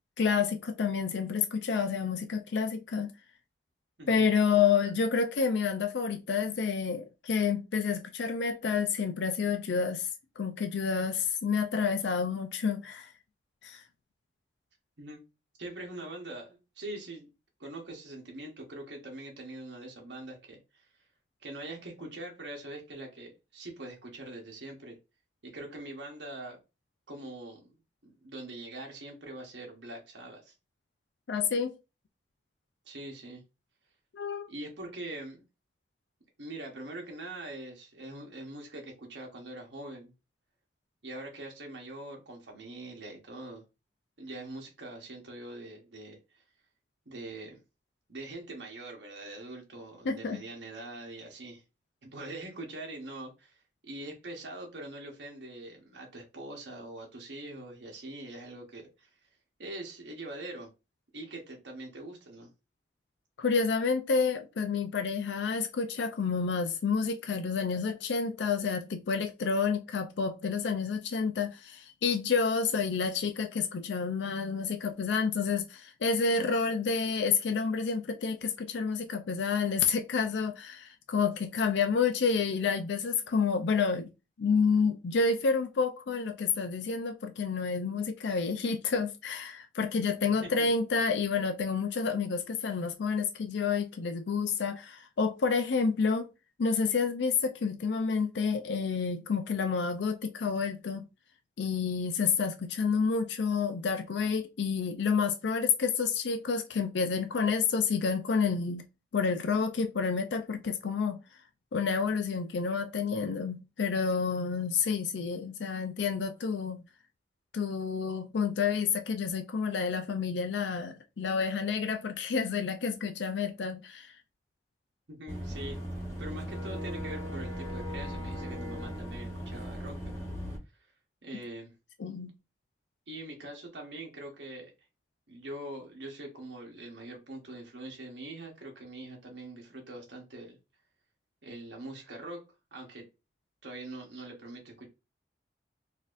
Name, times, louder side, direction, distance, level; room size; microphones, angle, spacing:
voice 1, 0.2-3.1 4.1-10.1 10.4-13.1 13.6-13.8 31.3-31.8 34.1-34.5 50.0-50.4 63.4-84.1 84.4-96.3 96.6-101.0 101.6-108.8 109.1-111.2 111.7-116.8 117.5-124.1 132.0-132.3, left 5 dB, 80° left, 0.4 m, -29 dB
voice 2, 15.6-17.3 17.6-20.9 21.4-25.0 25.4-26.6 27.1-30.5 32.8-33.4 34.5-35.4 36.4-40.1 41.0-43.6 44.2-46.4 47.1-47.6 48.1-51.6 52.0-53.6 53.8-59.1 59.6-60.7 61.1-62.5 90.4-90.7 125.1-125.8 126.2-130.3 131.2-131.7 133.1-134.7 135.3-140.6 141.4-142.4 142.7-143.0 143.6-144.9, right 2 dB, 80° right, 1.1 m, -43 dB
Boat Water vehicle / Engine, 125.3-130.6, equal, 15° left, 1.1 m, -37 dB
4.0 x 2.7 x 2.5 m
head